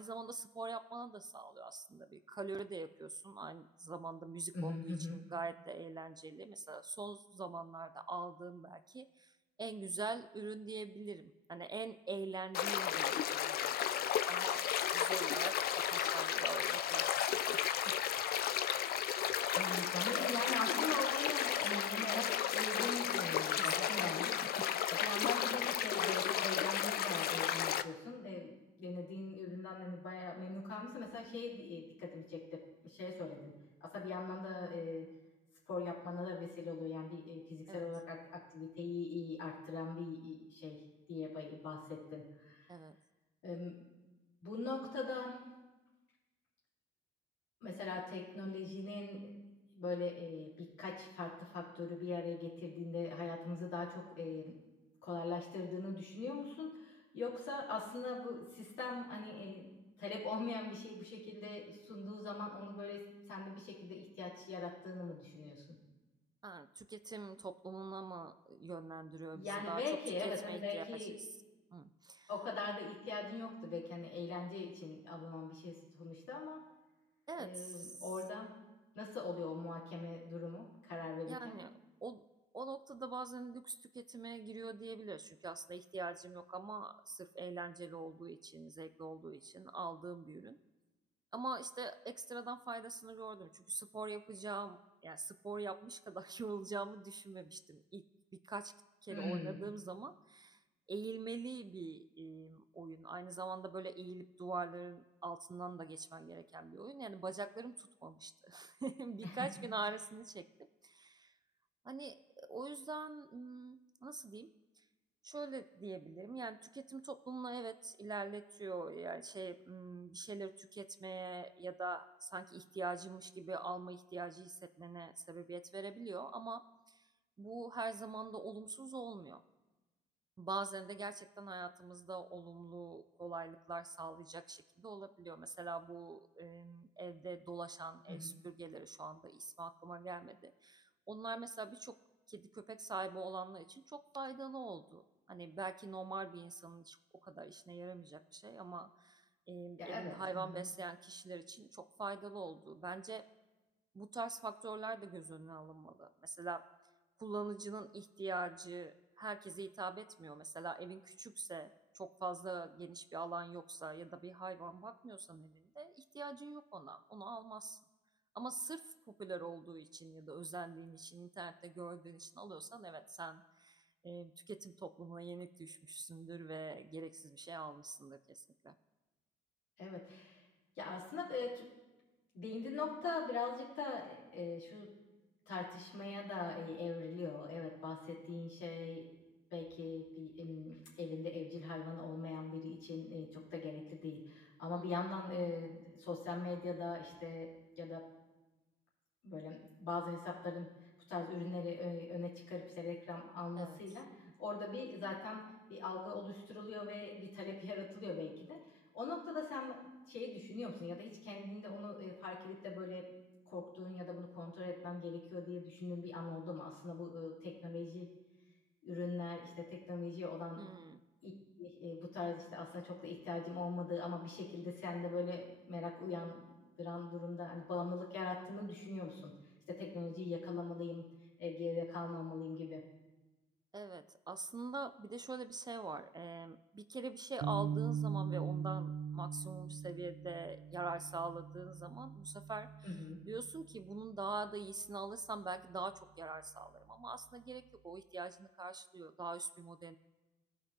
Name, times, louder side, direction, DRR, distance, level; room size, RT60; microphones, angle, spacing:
voice 1, 0.0-9.3 9.6-14.6 14.9-15.5 15.9-17.8 23.5-24.1 37.7-37.9 42.7-43.0 66.4-69.8 70.2-70.8 71.7-72.3 77.3-77.9 81.3-81.7 82.0-82.2 82.5-90.6 91.3-98.0 98.4-98.7 99.0-100.6 100.9-110.5 110.8-111.3 111.8-114.5 115.2-126.6 126.9-127.0 127.4-129.4 130.4-141.9 142.3-145.0 145.3-147.0 147.2-153.2 153.9-156.6 157.2-161.7 161.9-167.8 168.3-168.9 169.2-178.7 194.8-194.9 203.6-203.8 220.6-221.0 233.7-243.0 243.3-250.0, right 3 dB, 20° right, 11 dB, 0.4 m, -45 dB
voice 2, 4.5-5.2 19.5-24.4 24.9-33.5 33.8-35.1 35.7-40.8 41.1-42.8 43.4-43.9 44.4-45.5 47.6-49.3 49.8-54.5 55.0-59.7 60.0-65.7 69.3-71.1 72.3-76.6 77.4-78.5 78.9-81.6 99.1-99.6 109.2-109.4 138.1-138.3 149.8-150.7 179.8-180.4 180.7-181.7 182.3-184.9 185.5-189.0 189.5-197.5 197.8-198.0 199.2-213.1 213.5-218.1 218.8-220.7 221.2-221.3 221.6-231.0 231.4-232.8 242.8-243.2, left 4 dB, 80° left, -7 dB, 3.0 m, -42 dB
sound 1, 12.5-27.8, left 10 dB, 55° left, 0.4 m, -34 dB
sound 2, 237.4-243.8, right 8 dB, 90° right, 0.7 m, -41 dB
15.0 x 5.3 x 2.8 m, 1.1 s
supercardioid pair, 65°, 19 cm